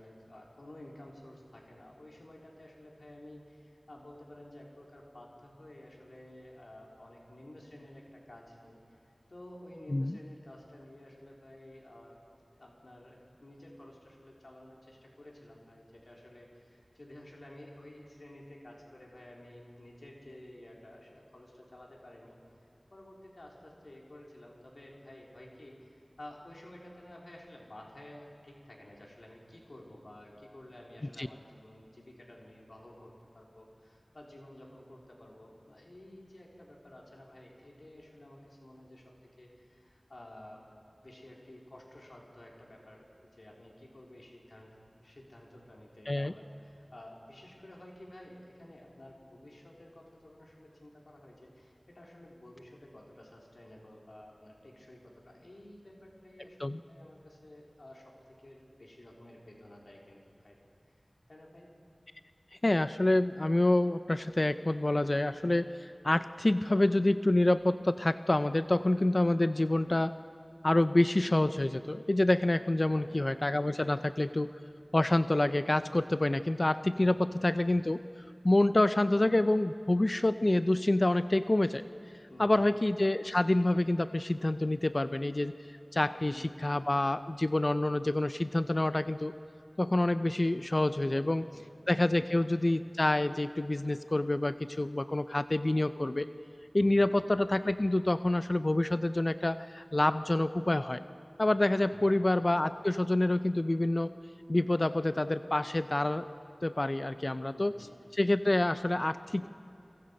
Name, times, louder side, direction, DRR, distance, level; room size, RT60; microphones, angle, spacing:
voice 1, 0.0-12.2 12.6-22.4 22.9-39.0 39.4-40.6 41.0-43.1 43.3-44.7 45.0-58.1 58.4-60.2 60.4-60.6 60.9-61.0 61.3-61.7 66.6-66.8 72.9-73.1 77.0-77.2 82.3-82.7 86.2-86.6 91.1-91.7 96.7-97.1 101.8-102.1 107.5-108.0, left 1 dB, 75° left, -2 dB, 4.1 m, -52 dB
voice 2, 62.6-70.1 70.6-74.5 74.9-78.0 78.4-81.8 82.4-89.3 89.8-91.4 91.9-96.3 96.7-101.0 101.4-104.1 104.5-106.3 106.6-107.7 108.2-109.5, left 1 dB, 50° left, 11 dB, 0.5 m, -27 dB
29.5 x 23.5 x 5.4 m, 2.7 s
wide cardioid pair, 45°, 0 cm